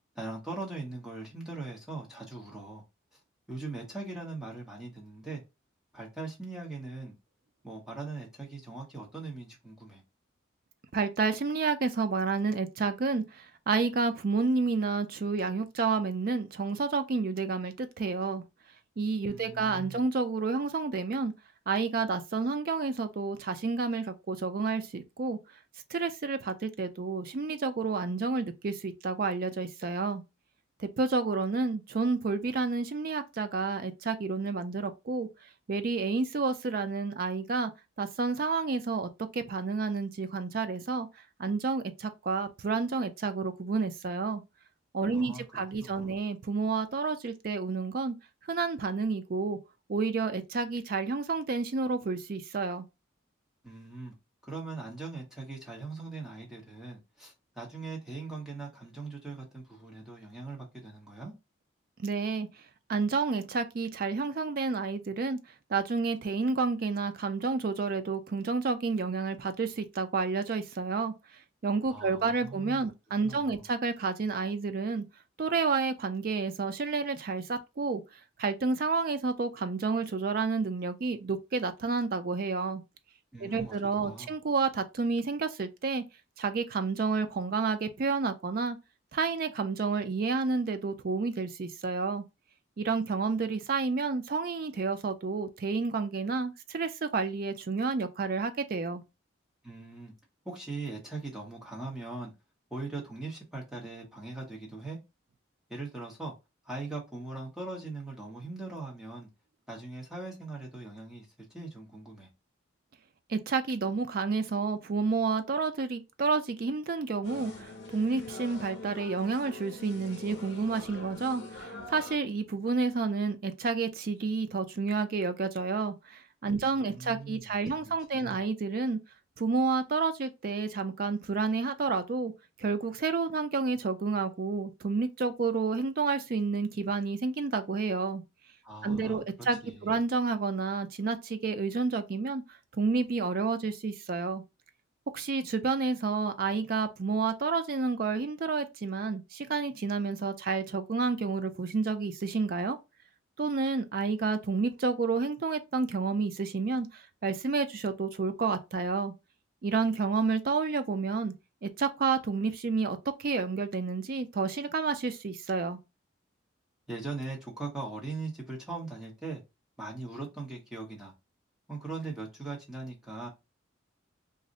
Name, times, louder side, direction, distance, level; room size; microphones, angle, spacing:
voice 1, 0.1-2.8 3.1-3.2 3.5-5.4 5.9-7.1 7.6-10.0 19.3-20.1 45.1-46.2 53.6-54.1 54.4-61.3 71.9-72.9 73.2-73.7 83.3-83.7 84.0-84.3 99.6-100.1 100.4-102.3 102.7-105.0 105.7-106.3 106.6-109.3 109.7-112.3 126.6-127.6 127.8-128.4 138.6-139.2 139.6-139.9 166.9-169.4 169.8-171.1 171.7-173.3, right 3 dB, 5° right, 0.8 m, -40 dB
voice 2, 10.9-18.4 19.0-21.3 21.7-25.4 25.9-30.2 30.8-35.3 35.7-37.7 38.0-41.1 41.4-44.4 44.9-48.2 48.5-49.6 49.9-52.8 62.0-62.5 62.9-65.4 65.7-71.1 71.6-75.0 75.4-78.0 78.4-82.8 83.4-86.0 86.4-88.8 89.1-92.2 92.8-99.0 113.3-129.0 129.4-132.3 132.6-138.2 138.8-142.4 142.7-144.4 145.1-152.8 153.4-159.1 159.6-161.3 161.6-165.8, right 4 dB, 45° right, 0.4 m, -30 dB
sound 1, 117.2-122.1, left 2 dB, 60° left, 0.6 m, -44 dB
2.6 x 2.0 x 3.8 m
head